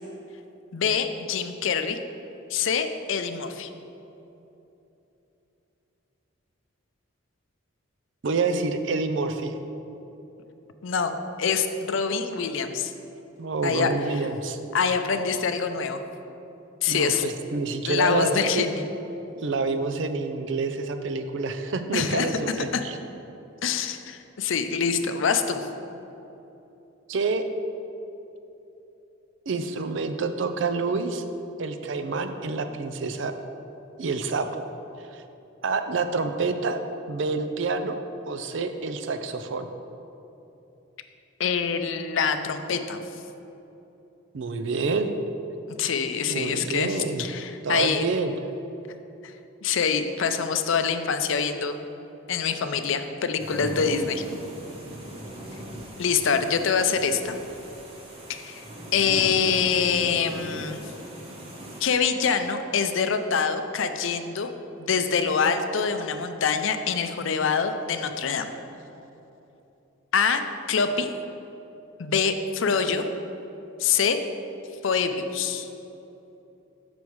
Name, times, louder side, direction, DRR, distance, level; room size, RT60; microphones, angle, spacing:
voice 1, 0.7-2.0 2.5-3.7 10.8-12.9 13.6-13.9 14.7-16.0 16.8-17.3 17.9-18.8 21.9-22.3 22.7-22.8 23.6-25.6 41.4-43.0 45.8-48.1 49.2-49.3 49.6-51.8 52.3-54.2 56.0-57.4 58.3-58.6 58.9-60.9 61.8-64.5 64.8-68.5 70.1-70.4 70.7-71.1 72.0-73.1 73.8-74.2 74.8-75.7, left 6 dB, 70° left, 8 dB, 0.5 m, -25 dB
voice 2, 8.2-9.5 13.4-14.6 16.9-18.6 19.4-23.0 25.1-25.2 27.1-27.5 29.5-31.2 31.6-33.3 34.0-34.6 35.1-35.2 35.6-36.8 37.1-39.7 44.3-45.1 46.3-47.3 47.6-48.4, right 3 dB, 60° right, 8 dB, 0.5 m, -28 dB
sound 1, 53.4-61.8, right 1 dB, 30° right, 1.2 m, -39 dB
7.1 x 6.0 x 4.6 m, 3.0 s
head